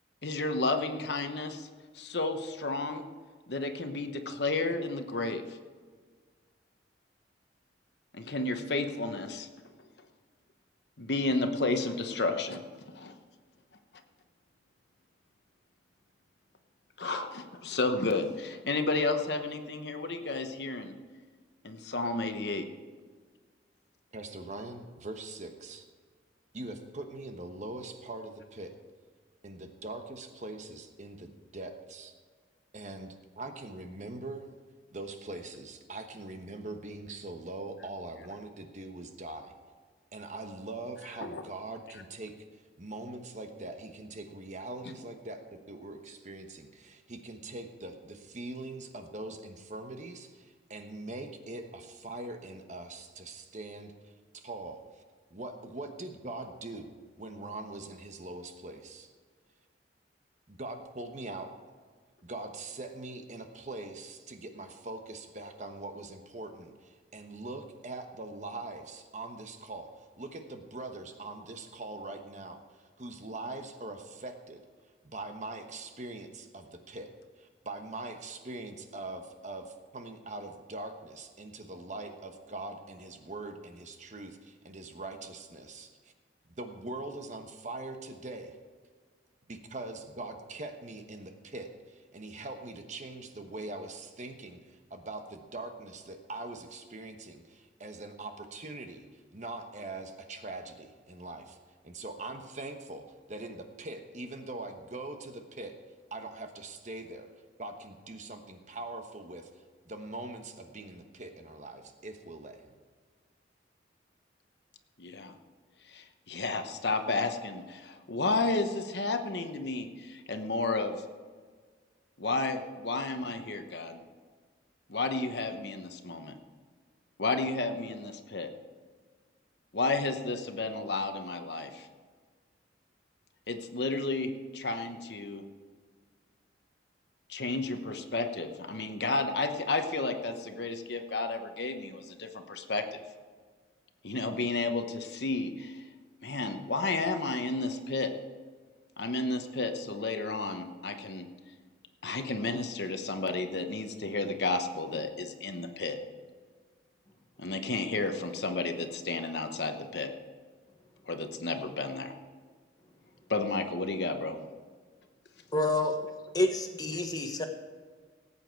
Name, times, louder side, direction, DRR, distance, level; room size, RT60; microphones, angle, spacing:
voice 1, 0.2-1.7 1.9-3.0 3.5-5.4 8.1-9.5 11.0-12.6 12.9-13.1 17.0-20.9 21.6-22.7 41.2-41.4 115.0-115.3 115.9-121.0 122.2-124.0 124.9-126.4 127.2-128.5 129.7-131.9 133.5-135.4 137.3-143.0 144.0-145.8 146.2-148.1 149.0-151.3 152.0-156.0 157.4-160.1 161.1-162.1 163.3-164.4, left 3 dB, 65° left, 7 dB, 1.0 m, -32 dB
voice 2, 24.1-25.8 26.5-28.7 29.4-32.1 32.7-34.4 34.9-39.5 40.1-55.0 55.3-56.9 57.2-59.1 60.5-61.5 62.2-74.6 75.0-77.1 77.4-86.0 86.5-88.6 89.5-99.0 99.3-101.6 101.8-105.8 106.1-107.3 107.6-109.5 109.8-112.7, right 2 dB, 40° right, 6 dB, 1.1 m, -42 dB
voice 3, 165.5-166.0 166.3-167.4, left 2 dB, 20° left, 5 dB, 1.1 m, -28 dB
18.0 x 8.5 x 4.6 m, 1.5 s
head